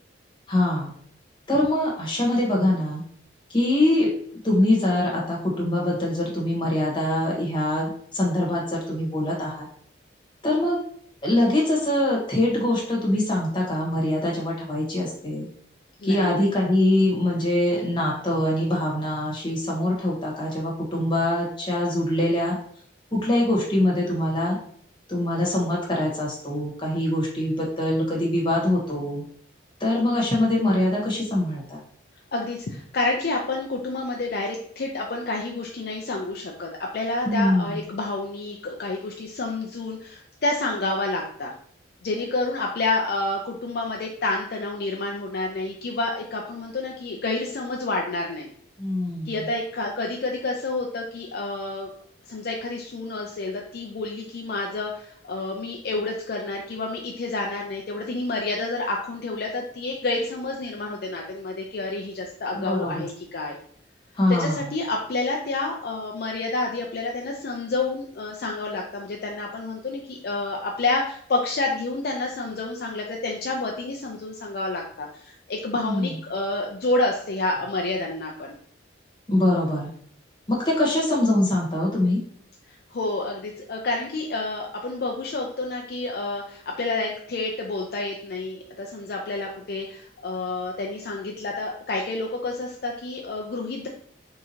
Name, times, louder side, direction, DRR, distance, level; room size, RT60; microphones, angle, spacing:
voice 1, 0.5-0.9 1.5-3.0 3.5-4.1 4.4-9.7 10.4-10.8 11.2-15.5 16.0-22.6 23.1-24.6 25.1-29.2 29.8-31.8 37.2-37.8 48.8-49.4 62.5-63.1 64.1-64.7 75.7-76.1 79.3-79.9 80.5-82.2, left 1 dB, 25° left, -3 dB, 1.2 m, -23 dB
voice 2, 16.0-16.4 32.3-41.5 42.0-48.5 49.3-51.9 52.3-63.6 64.4-78.5 82.9-93.9, left 2 dB, 50° left, 0 dB, 0.4 m, -29 dB
3.7 x 2.8 x 4.3 m, 0.62 s
head